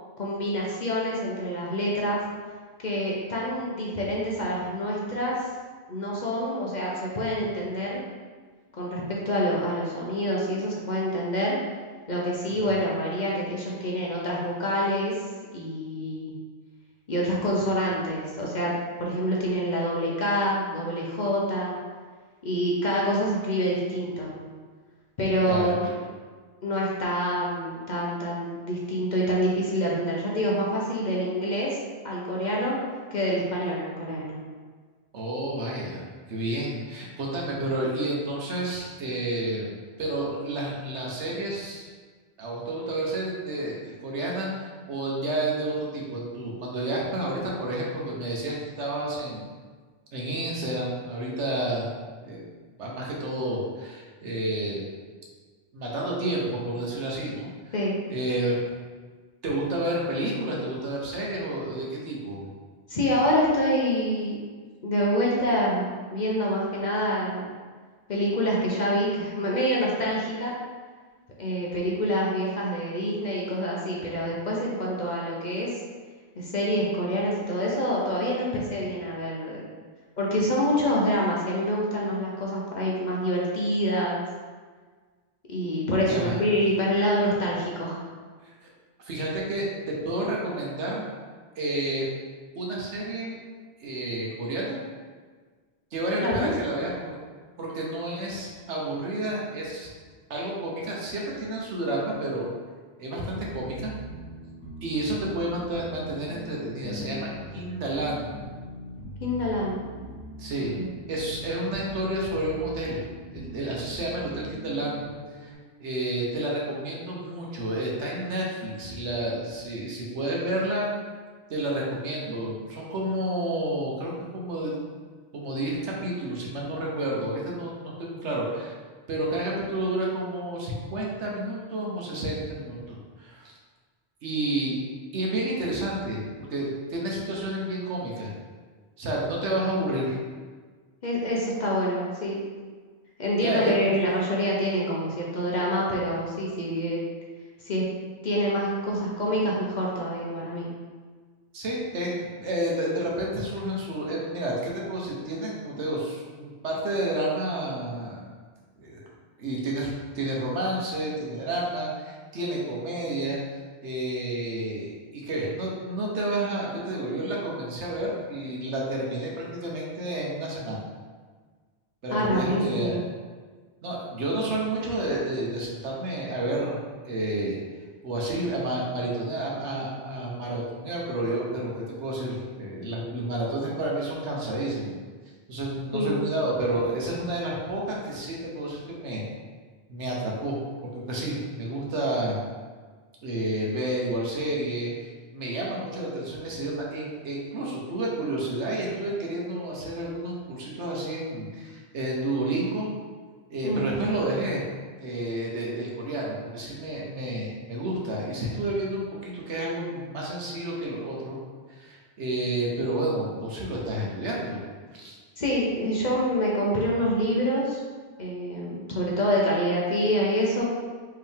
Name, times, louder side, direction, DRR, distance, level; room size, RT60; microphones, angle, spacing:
voice 1, 0.2-2.2 2.8-5.5 5.9-8.0 8.8-11.6 12.1-15.1 15.5-16.3 17.1-21.8 22.4-24.3 25.2-25.9 26.6-31.8 32.0-32.8 33.1-34.4 57.7-57.9 62.9-64.4 64.8-67.5 68.1-70.5 71.4-75.7 76.4-79.6 80.2-84.2 85.5-88.0 96.2-96.5 109.2-109.8 110.7-110.9 141.0-142.4 143.2-147.0 147.6-147.8 148.2-150.7 172.1-173.0 185.9-186.2 203.6-203.9 215.4-217.8 218.2-220.7, equal, 45° left, -4 dB, 0.8 m, -26 dB
voice 2, 25.5-25.9 35.1-39.7 40.0-41.9 42.4-49.5 50.1-51.9 52.2-52.4 52.8-54.8 55.7-57.7 58.1-58.6 59.4-62.5 86.1-86.4 88.4-88.5 89.0-91.1 91.6-92.1 92.6-93.4 93.8-94.8 95.9-97.1 97.6-99.9 100.3-102.5 103.0-103.9 104.8-108.3 110.4-110.8 111.1-113.0 113.3-115.0 115.3-115.5 115.8-120.9 121.5-124.7 125.3-128.7 129.1-133.4 134.2-134.8 135.1-136.2 136.5-138.3 139.0-140.2 143.4-143.8 151.5-158.3 158.8-159.0 159.4-163.4 163.8-170.8 172.0-173.0 173.8-176.8 177.0-177.6 178.0-181.7 182.0-184.9 185.5-189.2 189.9-192.4 193.2-202.9 203.5-204.6 205.0-211.4 211.8-214.6 214.9-215.2, right 1 dB, 75° right, -3 dB, 1.2 m, -30 dB
sound 1, 103.3-115.5, right 1 dB, 70° left, 1.8 m, -41 dB
4.7 x 3.2 x 3.5 m, 1.5 s
omnidirectional pair, 1.2 m